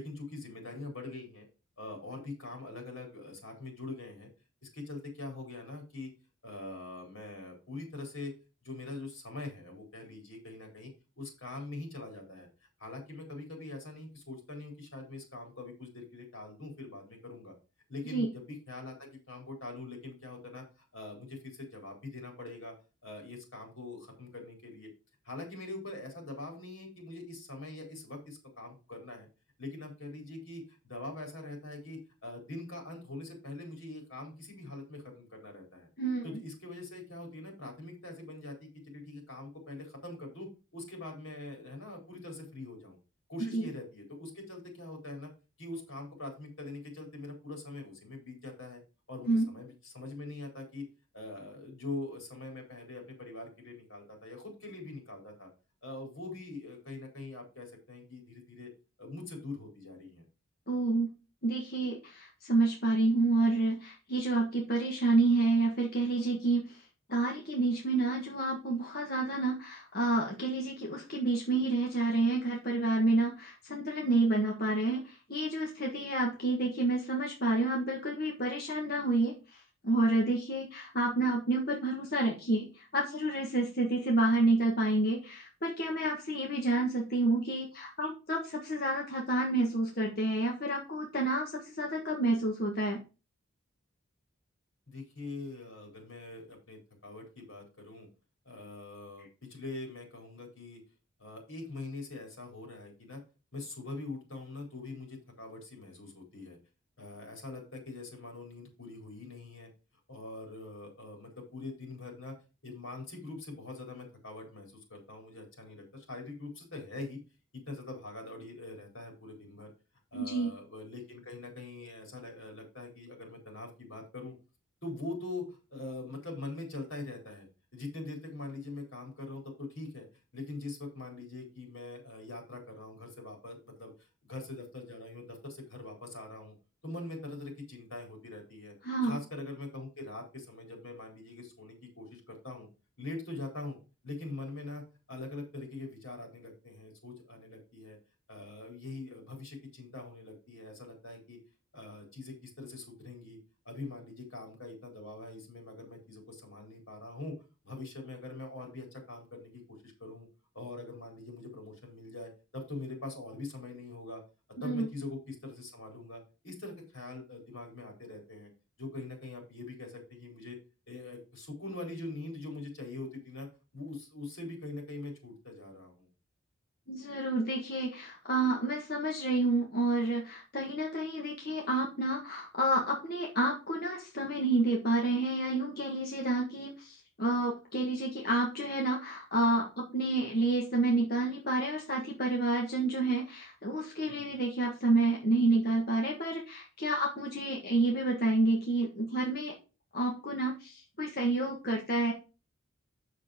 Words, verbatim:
लेकिन चूँकि ज़िम्मेदारियाँ बढ़ गई हैं अ, और भी काम अलग-अलग साथ में जुड़ गए हैं, इसके चलते क्या हो गया ना कि अ, मैं पूरी तरह से जो मेरा जो समय है, वो कह लीजिए कहीं न कहीं उस काम में ही चला जाता है। हालाँकि मैं कभी-कभी ऐसा नहीं कि सोचता नहीं हूँ कि शायद मैं इस काम को अभी कुछ देर के लिए टाल दूँ, फिर बाद में करूँगा। लेकिन जी, जब भी ख़्याल आता है कि काम को टालूँ, लेकिन क्या होता है ना अ, मुझे फिर से जवाब भी देना पड़ेगा अ, इस काम को ख़त्म करने के लिए। हालाँकि मेरे ऊपर ऐसा दबाव नहीं है कि मुझे इस समय या इस वक़्त इसका काम को करना है। लेकिन आप कह लीजिए कि दबाव ऐसा रहता है कि अ, दिन का अंत होने से पहले मुझे ये काम किसी भी हालत में ख़त्म करना रहता है। तो हुँ, इसकी वज़ह से क्या होती है ना प्राथमिकता ऐसी बन जाती है कि चलिए ठीक है काम को पहले ख़त्म कर दूँ, उसके बाद मैं है ना पूरी तरह से फ्री हो जाऊँ। कोशिश ये जी, रहती है, तो उसके चलते क्या होता है ना कि उस काम को प्राथमिकता देने के चलते मेरा पूरा समय उसी में बीत जाता है और मुझे हुँ, समय में समझ में नहीं आता कि अ, जो समय मैं पहले अपने परिवार के लिए निकालता था या खुद के लिए भी निकालता था अ, वो भी अ, कहीं न कहीं आप कह सकते हैं कि धीरे-धीरे अ, मुझसे दूर होती जा रही हैं। ओह! देखिए, समझ पा रही हूँ और ये जो आपकी परेशानी है या फिर कह लीजिए कि कार्य के बीच में ना जो आप बहुत ज़्यादा ना अ, कह लीजिए कि उसके बीच में ही रह जा रहे हैं, घर-परिवार में ना संतुलन नहीं बना पा रहे हैं। ये जो स्थिति है आपकी देखिए मैं समझ पा रही हूँ, आप बिल्कुल भी परेशान ना होइए और देखिए आप ना अपने ऊपर भरोसा रखिए, आप ज़रूर इस स्थिति से बाहर निकल पाएँगे। पर क्या मैं आपसे ये भी जान सकती हूँ कि आप कब सबसे ज़्यादा थकान महसूस करते हैं या फिर आपको तनाव सबसे ज़्यादा कब महसूस होता है? देखिए, अगर मैं अपने थकावट की बात करूँ अ, पिछले मैं कहूँगा कि अ, एक महीने से ऐसा हो रहा है कि ना मैं सुबह भी उठता हूँ ना तो भी मुझे थकावट सी महसूस होती है। अ, ऐसा लगता है कि जैसे मानो नींद पूरी हुई ही नहीं है और अ, मतलब पूरे दिन भर ना ये मानसिक रूप से बहुत ज़्यादा मैं थकावट महसूस करता हूँ, मुझे अच्छा नहीं लगता। शारीरिक रूप से तो है ही, इतना ज़्यादा भागा-दौड़ी अ, रहता है पूरे दिन भर। अ, जी। ब लेकिन कहीं न कहीं ऐसा ल लगता है कि अगर मैं तनाव की बात करूँ तो वो तो अ, मतलब मन में चलता ही रहता है। जितनी देर तक मान लीजिए मैं काम कर रहा हूँ तब तो ठीक है, लेकिन जिस वक़्त मान लीजिए कि मैं अ, यात्रा कर रहा हूँ, घर से वापस मतलब घर से दफ़्तर जा रहा हूँ, दफ़्तर से घर वापस आ रहा हूँ, तो मन में तरह-तरह की चिंताएँ होती रहती है। हाँ। ख़ासकर अगर मैं कहूँ कि रात के समय जब मैं मान लीजिए कि सोने की कोशिश करता हूँ, लेट तो जाता हूँ, लेकिन मन में ना अलग-अलग तरीके के विचार आने लगते हैं, सोच आने लगती है। अ, यही भविष्य की चिंता होने लगती है, ऐसा लगता है कि अ, चीज़ें किस तरह से सुधरेंगी अभी मान लीजिए काम का इतना दबाव है, इसमें मैं अगर मैं चीज़ों को सँभाल नहीं पा रहा हूँ, भविष्य में अगर मैं और भी अच्छा काम करने की कोशिश करूँ और अगर मान लीजिए मुझे प्रमोशन मिल जाए, तब तो मेरे पास और भी समय नहीं होगा। अ, तब मैं हुँ। चीज़ों को किस तरह से सँभालूँगा? इस तरह के ख़्याल अ, दिमाग में आते रहते हैं, जो कहीं न कहीं आप ये भी कह सकते हैं कि मुझे ए, एक सुकून वाली जो नींद जो मुझे चाहिए होती थी ना, वो उस उससे भी कहीं न कहीं मैं छूटता जा रहा हूँ। ज़रूर देखिए अ, मैं समझ रही हूँ और कहीं न कहीं देखिए आप ना अ, अपने आप को ना समय नहीं दे पा रहे हैं या यूँ कह लीजिए ना कि अ, कह लीजिए कि आप जो है ना अ, अपने लिए समय निकाल नहीं पा रहे हैं और साथ ही परिवारजन जो हैं उसके लिए भी देखिए आप समय नहीं निकाल पा रहे। पर क्या आप मुझे ये भी बताएँगे कि घर में आपको ना कोई सहयोग करता है?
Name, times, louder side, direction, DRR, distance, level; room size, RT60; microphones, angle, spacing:
voice 1, 0.0-1.5 1.8-4.3 4.6-6.1 6.4-8.3 8.6-10.9 11.2-12.5 12.8-17.5 17.9-22.7 23.0-24.9 25.2-29.3 29.6-35.9 36.2-43.0 43.3-45.3 45.6-48.8 49.1-50.9 51.1-55.5 55.8-58.7 59.0-60.2 94.9-98.1 98.4-100.8 101.2-103.2 103.5-106.6 107.0-109.7 110.1-112.3 112.6-117.2 117.5-119.7 120.1-124.3 124.8-127.5 127.7-130.1 130.3-136.5 136.8-138.7 139.0-142.7 143.0-143.8 144.0-144.8 145.1-148.0 148.3-151.4 151.7-153.4 153.6-157.3 157.6-160.3 160.5-164.2 164.6-168.5 168.8-170.6 170.9-173.5 173.7-176.1 194.0-194.3, left 2 dB, 85° left, 1 dB, 4.4 m, -43 dB
voice 2, 60.7-61.1 61.4-66.8 67.1-93.0 120.1-120.5 138.8-139.2 164.6-164.9 176.9-199.5 199.9-202.1, right 2 dB, 50° left, -1 dB, 1.6 m, -29 dB
7.2 x 6.5 x 5.0 m, 0.31 s
head